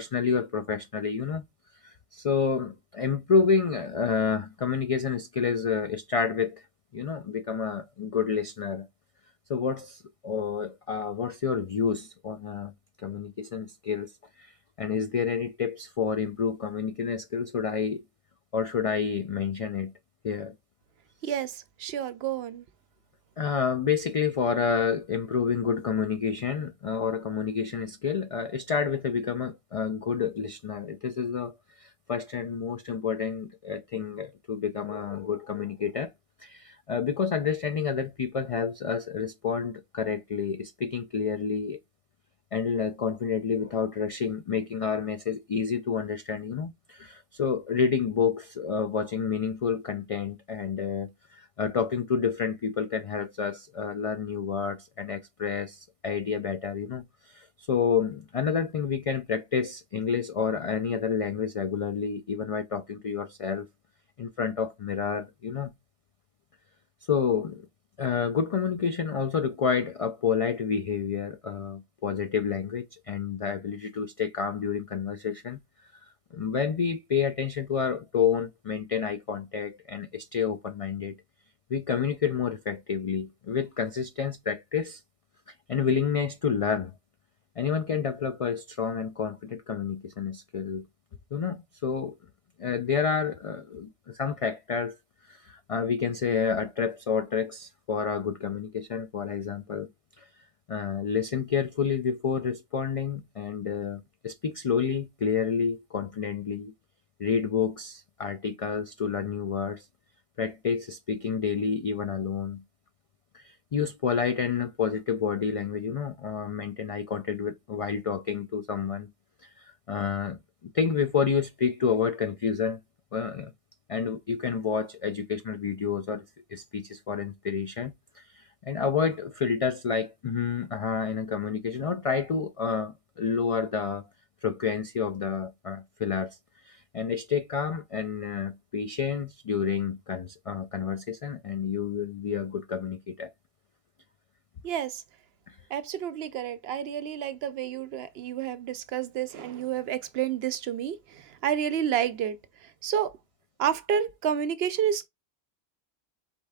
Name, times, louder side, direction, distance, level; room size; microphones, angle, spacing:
voice 1, 0.0-1.4 1.8-6.6 6.9-8.9 9.5-12.7 13.0-14.1 14.4-14.5 14.8-18.0 18.5-19.9 20.2-20.5 21.3-21.4 23.4-36.1 36.4-41.8 42.5-63.7 64.2-65.7 67.1-67.6 68.0-75.6 76.3-81.1 81.7-85.0 85.7-86.9 87.6-90.9 91.3-92.1 92.6-95.0 95.3-99.9 100.2-100.3 100.7-106.7 107.2-109.9 110.4-112.6 113.3-119.1 119.4-120.4 120.7-122.8 123.1-123.5 123.9-126.2 126.5-134.0 134.4-136.4 136.6-143.3 145.5-145.6, left 6 dB, 65° left, 0.3 m, -29 dB
voice 2, 21.2-22.6 144.6-145.0 145.7-153.2 153.6-155.1, right 9 dB, 70° right, 0.8 m, -30 dB
4.4 x 3.2 x 3.4 m
omnidirectional pair, 1.1 m